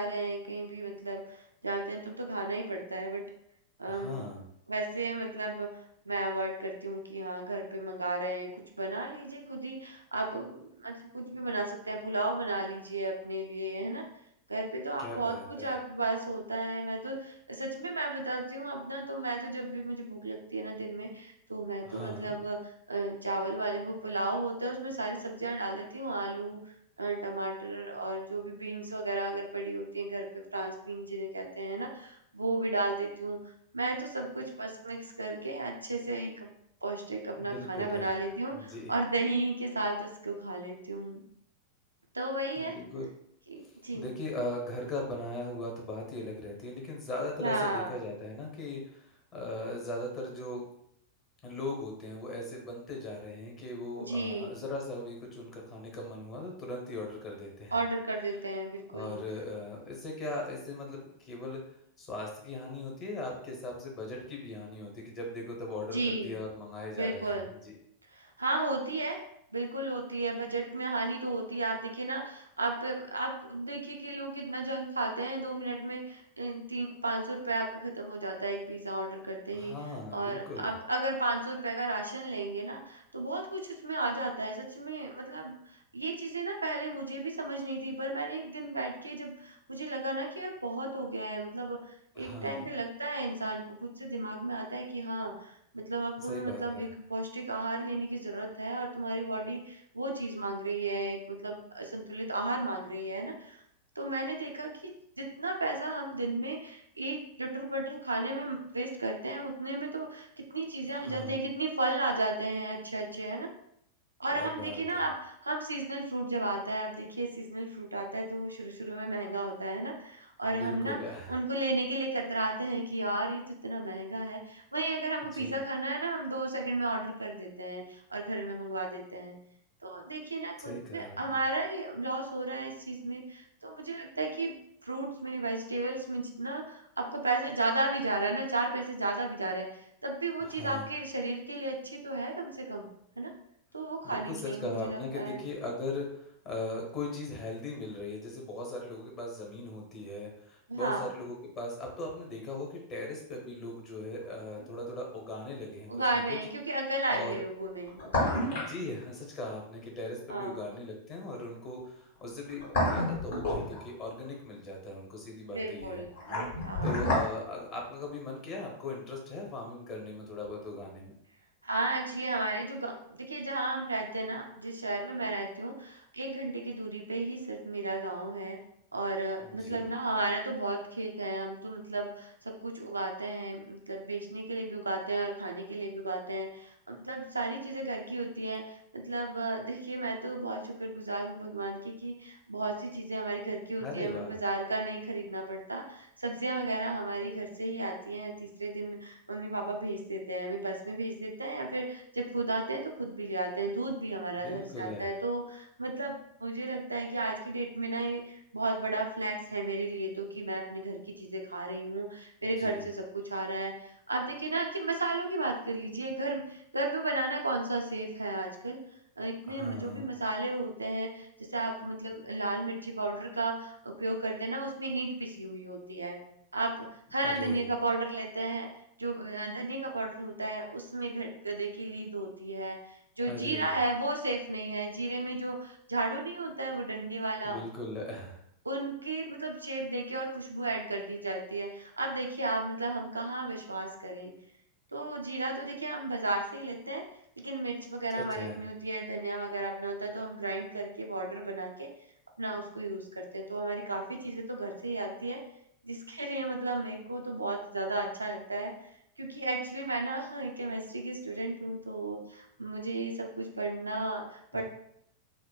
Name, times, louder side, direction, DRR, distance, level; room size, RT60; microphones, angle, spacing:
voice 1, 0.0-3.3 3.8-4.3 4.7-14.1 14.5-33.4 33.7-36.5 36.8-41.2 42.1-42.8 43.5-44.1 47.4-47.9 54.0-54.5 57.7-59.2 65.9-66.4 67.0-67.5 68.1-69.2 69.5-79.7 80.1-103.6 104.0-113.5 114.2-121.0 121.3-129.3 129.8-134.6 134.8-142.9 143.2-143.3 143.7-145.4 150.7-151.1 155.9-158.4 158.8-158.9 160.3-160.7 165.5-166.1 166.6-167.1 171.6-178.6 178.9-218.8 219.2-226.2 226.5-228.7 229.0-237.6 238.6-244.3 244.9-247.0 247.4-251.9 252.4-255.4 255.8-258.7 259.2-264.6, right 2 dB, 80° right, 2 dB, 0.4 m, -34 dB
voice 2, 3.9-4.4 15.0-15.7 21.8-22.3 37.4-38.3 38.5-38.9 42.6-43.1 43.9-50.6 51.4-57.8 58.9-61.6 62.0-67.7 79.5-80.7 92.2-92.7 96.2-96.8 110.9-111.4 114.4-115.0 120.5-121.3 125.3-125.5 130.6-131.4 140.4-140.9 144.0-156.2 157.1-157.3 158.5-162.6 162.9-166.0 166.8-171.1 179.4-179.9 193.8-194.4 204.3-205.1 212.6-212.8 219.5-220.1 227.2-227.7 233.3-233.8 237.4-238.4 248.1-248.6 264.5-264.6, left 2 dB, 30° left, 0 dB, 0.9 m, -39 dB
water drips dripping slowed reverse, 154.6-154.7 157.7-158.8 159.1-159.2 162.3-164.1 165.8-167.3 167.6-167.7, left 1 dB, 60° left, 1.2 m, -30 dB
3.6 x 2.1 x 2.3 m, 0.72 s
figure-of-eight pair, 90°, 0 cm